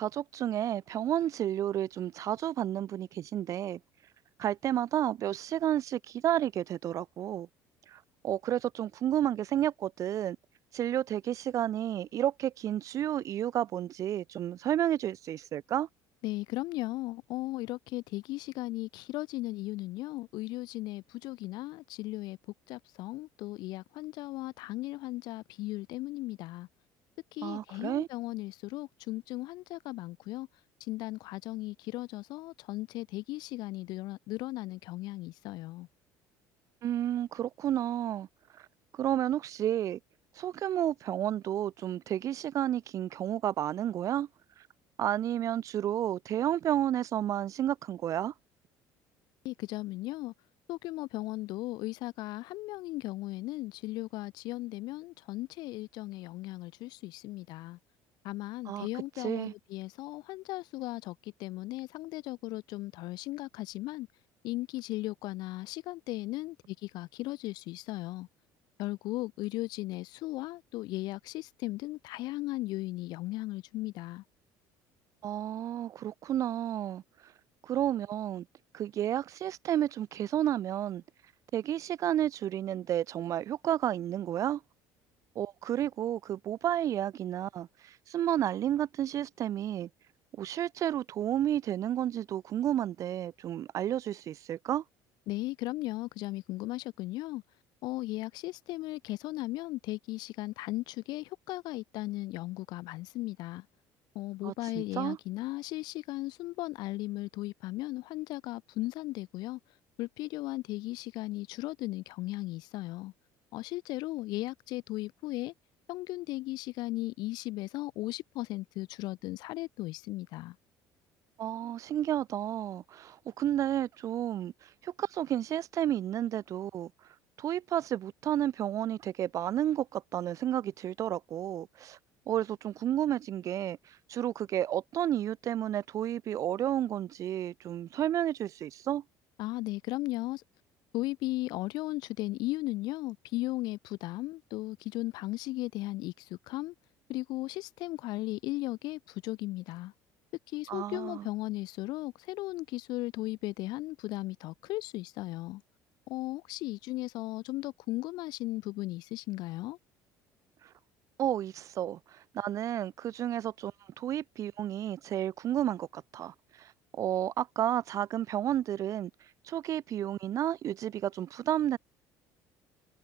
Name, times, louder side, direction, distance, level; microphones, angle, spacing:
voice 1, 0.0-3.8 4.4-7.5 7.9-10.4 10.7-15.9 27.4-28.1 36.8-38.3 38.6-38.7 38.9-40.0 40.4-44.3 45.0-48.3 58.6-58.9 59.2-59.5 75.2-77.0 77.6-78.5 78.7-81.0 81.5-84.6 85.3-89.9 90.4-94.8 104.4-105.2 121.4-126.9 127.4-132.0 132.3-139.0 150.7-151.3 160.6-160.7 161.2-163.7 164.0-169.1 169.4-171.8, right 11 dB, 45° right, 2.6 m, -31 dB
voice 2, 16.2-22.4 22.7-26.7 27.3-30.5 30.8-35.9 49.4-50.3 50.7-57.8 58.2-64.1 64.4-68.3 68.8-74.2 95.3-97.4 97.8-103.6 104.1-109.6 110.0-113.1 113.5-115.5 115.9-120.6 139.4-140.4 140.9-146.7 147.1-149.9 150.5-155.6 156.1-159.8, left 19 dB, 70° left, 4.0 m, -36 dB
cardioid pair, 140°, 8 cm